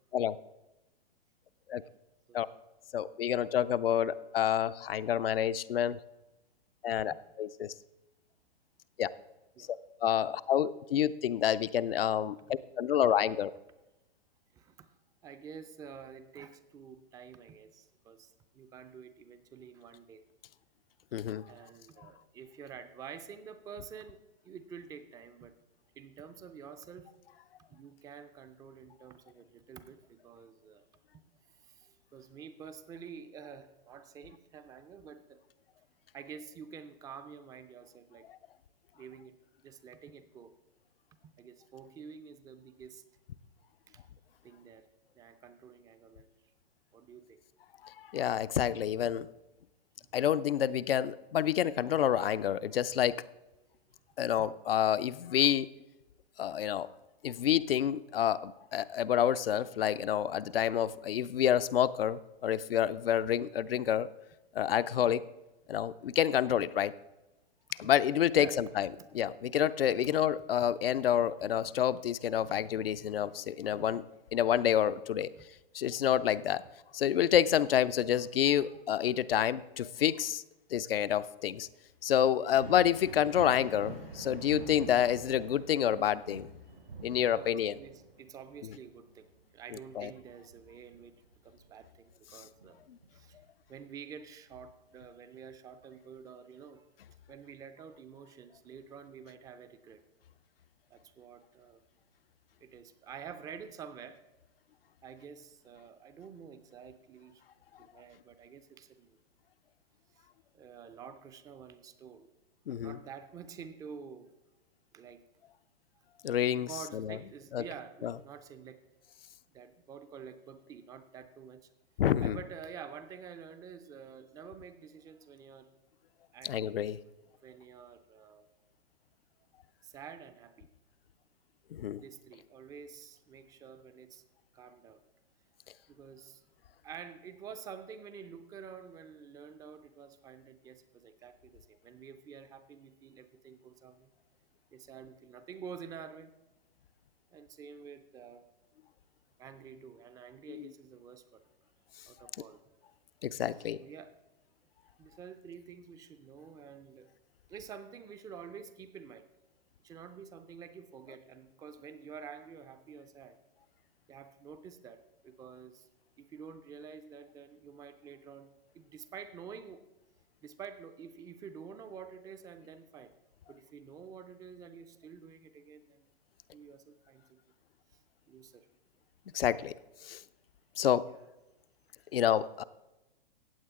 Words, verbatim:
Hello. Okay. No. So we're gonna talk about uh, anger management and advices. Yeah. So, uh, how do you think that we can um, can control our anger? I guess uh, it takes to time, I guess, because you can't do it eventually in one day. Mm-hmm. And uh, if you're advising the person, it will take time. But in terms of yourself, you can control in terms of a little bit because uh, because me personally, uh, not saying I'm angry, but I guess you can calm your mind yourself, like leaving it, just letting it go. I guess forgiving is the biggest thing there. Yeah, controlling anger management. What do you think? Yeah, exactly. Even I don't think that we can, but we can control our anger. It's just like you know, uh, if we, uh, you know, if we think uh, a- about ourselves, like you know, at the time of if we are a smoker or if we are if we are a, drink, a drinker, uh, alcoholic, you know, we can control it, right? But it will take Yeah, some time. Yeah, we cannot uh, we cannot uh, end or you know stop these kind of activities in a in a one in a one day or two day. So it's not like that, so it will take some time. So just give uh, it a time to fix these kind of things. So uh, but if we control anger, so do you think that is it a good thing or a bad thing in your opinion? it's it's obviously a good thing. I don't Okay. think there's a way in which it becomes bad thing because uh, when we get short, uh, when we are short tempered, or you know, when we let out emotions, later on we might have a regret. That's what uh, it is. I have read it somewhere. I guess uh, I don't know exactly where, but I guess it's in uh, Lord Krishna once told. I'm Mm-hmm. not that much into like Rings God's and thing is all. Okay. yeah, like Yeah. not saying like that what you call like bhakti, not that too much. I Mhm. but uh, yeah, one thing I learned is uh, never make decisions when you're angry, Angry. when you're uh, sad and happy. These three always make sure when it's calmed down because and it was something when you look around when learned out it was fine that yes it was exactly the same when we if we are happy we feel everything goes our way, we're sad we feel nothing goes in our way, and same with uh, angry too, and angry I guess is the worst one out of all. So Exactly. yeah, these are the three things we should know, and it's something we should always keep in mind. It should not be something like you forget, and because when you are angry or happy or sad, you have to notice that because if you don't realize that, then you might later on, if, despite knowing, despite know, if if you don't know what it is, and then fine. But if you know what it is and you're still doing it again, then you yourself find it loser. Exactly. So Yeah. you know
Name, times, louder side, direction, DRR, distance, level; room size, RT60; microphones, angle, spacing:
voice 1, 2.9-6.0 6.8-7.7 9.0-9.1 10.0-13.5 21.1-21.5 47.8-49.3 50.1-53.2 54.2-55.7 56.4-56.9 57.2-64.1 64.5-65.2 65.7-66.9 67.8-68.9 69.1-74.0 74.3-75.3 75.7-76.6 76.9-80.4 80.7-81.7 82.0-86.5 87.0-87.8 90.0-90.1 112.7-113.0 116.2-117.0 117.5-117.6 118.0-118.1 122.0-122.4 126.4-127.0 131.7-132.0 150.5-150.7 153.2-153.8 179.3-179.7 180.0-180.2 180.8-181.1 182.1-182.6, left 10 dB, 70° left, 16 dB, 0.6 m, -28 dB
voice 2, 14.5-14.9 15.2-20.2 21.5-25.6 25.9-27.1 27.7-30.9 31.1-31.2 31.6-35.4 36.1-38.3 38.9-39.3 39.6-40.6 41.2-43.0 43.9-44.0 44.4-46.3 46.9-47.4 49.0-49.1 50.0-50.3 51.7-51.9 54.4-54.5 63.2-63.4 65.1-65.2 66.5-66.6 67.8-67.9 68.3-68.9 70.0-70.1 70.4-70.5 71.0-71.7 73.8-73.9 78.6-78.7 81.6-81.7 87.3-91.1 91.4-92.8 93.1-93.4 93.7-96.9 97.3-100.0 100.9-101.8 102.6-104.2 105.0-107.4 107.8-109.2 110.2-110.3 110.5-112.3 112.7-114.3 114.9-115.2 116.6-118.8 119.5-121.7 122.2-125.7 126.3-126.8 127.4-128.5 129.8-130.7 132.0-134.2 134.5-135.0 135.9-136.4 136.8-144.1 144.7-146.3 147.3-148.5 149.4-151.4 152.1-152.6 153.5-154.1 155.0-157.1 157.5-159.3 159.8-163.4 164.1-165.9 166.2-169.8 170.4-173.1 173.5-176.1 176.5-177.3 178.3-178.7 181.0-181.3, right 7 dB, 10° right, 12 dB, 0.4 m, -49 dB
Thunder, 82.4-91.8 92.1-93.4 94.9-95.0 95.8-96.0, right 3 dB, 90° right, 4.7 m, -47 dB
15.0 x 8.5 x 3.6 m, 1.0 s
hypercardioid pair, 120°, 30 cm